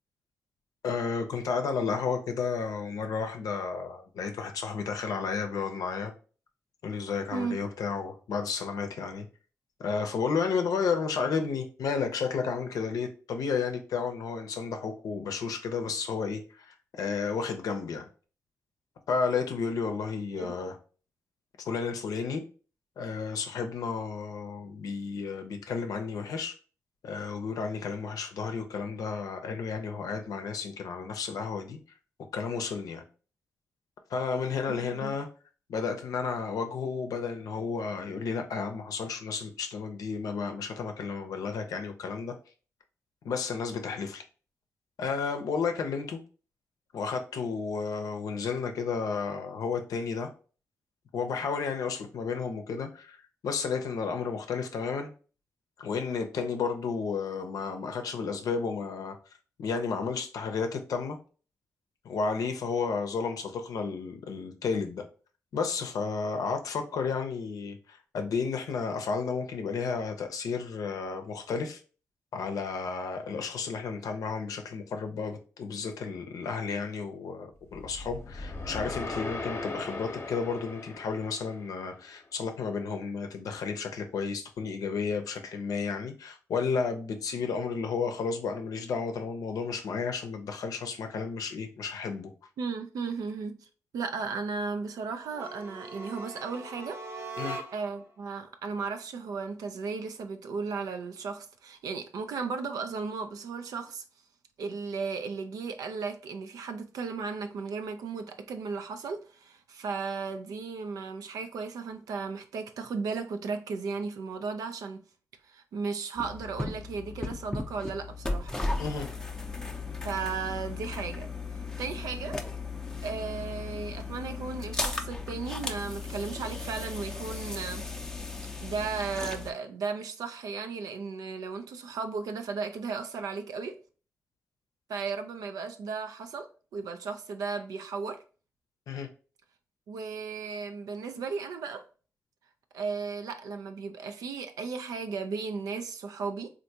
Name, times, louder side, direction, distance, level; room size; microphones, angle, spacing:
voice 1, 0.8-6.1 6.8-9.3 9.8-18.1 19.1-20.8 21.6-22.4 23.0-26.5 27.0-31.8 32.3-33.0 34.1-35.3 35.7-42.4 43.2-44.2 45.0-46.2 46.9-50.3 51.1-53.2 53.4-55.1 55.8-59.2 59.6-61.2 62.0-65.0 65.5-71.8 72.3-92.3 97.4-97.6 118.8-119.1 138.9-139.1, left 5 dB, 85° left, 0.5 m, -32 dB
voice 2, 34.7-35.2 92.6-93.7 93.9-97.0 97.7-104.0 104.6-115.0 115.5-118.5 120.0-121.3 121.8-122.4 123.0-127.9 128.6-133.8 134.9-138.2 139.9-141.8 142.7-146.5, right 5 dB, 90° right, 0.4 m, -35 dB
sound 1, 77.7-82.0, left 3 dB, 45° left, 0.7 m, -38 dB
sound 2, 95.3-98.0, right 2 dB, 45° right, 0.6 m, -41 dB
sound 3, 116.2-129.5, left 3 dB, 10° left, 0.5 m, -36 dB
3.4 x 2.5 x 2.7 m
cardioid pair, 60°, 6 cm